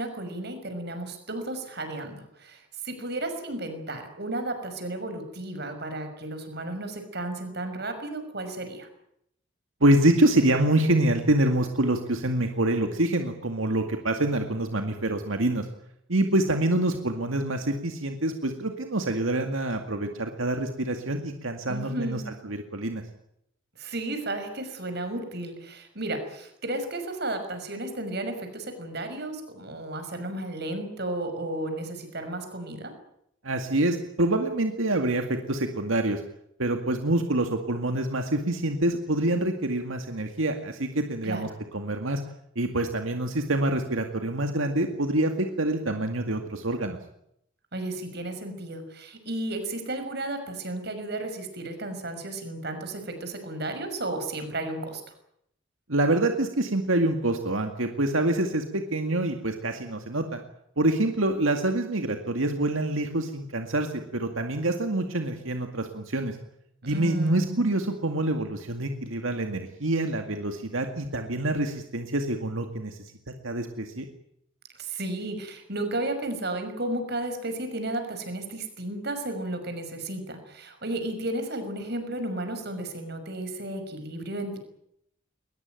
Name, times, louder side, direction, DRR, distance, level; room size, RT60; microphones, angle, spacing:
voice 1, 0.0-8.9 21.7-22.3 23.8-32.9 41.2-41.4 47.7-55.1 66.8-67.7 74.8-84.6, right 1 dB, 55° right, 7 dB, 6.0 m, -33 dB
voice 2, 9.8-15.7 16.1-23.0 33.4-36.2 36.6-42.2 42.6-47.0 55.9-60.4 60.8-66.4 66.8-73.0 73.4-74.1, right 1 dB, 90° right, 5 dB, 2.2 m, -26 dB
21.5 x 20.5 x 9.2 m, 0.75 s
head